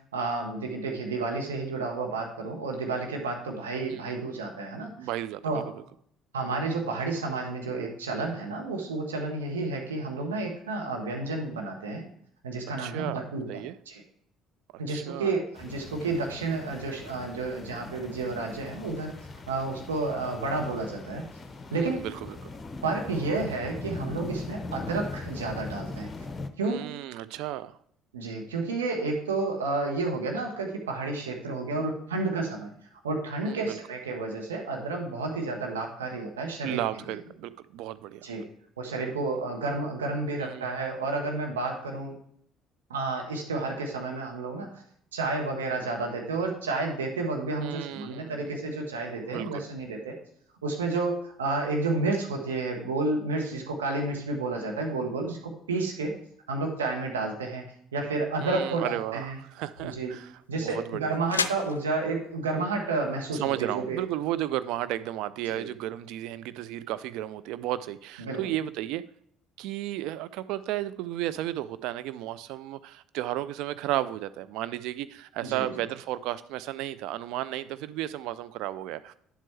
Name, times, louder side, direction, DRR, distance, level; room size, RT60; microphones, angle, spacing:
voice 1, 0.1-4.9 5.4-5.7 6.3-12.1 12.4-14.0 14.8-19.2 19.5-21.3 21.7-22.0 22.8-26.1 26.6-26.8 28.1-32.7 33.0-37.1 38.2-38.4 38.8-42.1 42.9-44.8 45.1-50.1 50.6-56.1 56.5-59.4 59.8-60.1 60.5-64.0 65.5-65.7 68.2-68.4 75.4-75.7, right 3 dB, 80° right, 1 dB, 1.4 m, -31 dB
voice 2, 5.0-5.8 12.8-13.2 13.5-13.7 14.9-15.3 21.7-22.6 26.6-27.7 33.5-33.8 36.6-38.4 40.4-40.8 47.6-48.5 49.2-49.7 58.4-61.2 63.3-69.0 69.6-79.1, right 13 dB, 65° right, 14 dB, 0.4 m, -34 dB
sound 1, 15.5-26.5, left 3 dB, 30° left, 0.8 m, -40 dB
sound 2, 58.6-64.6, left 5 dB, 85° left, 0.3 m, -39 dB
10.0 x 7.5 x 3.3 m, 0.66 s
figure-of-eight pair, 55°, 0 cm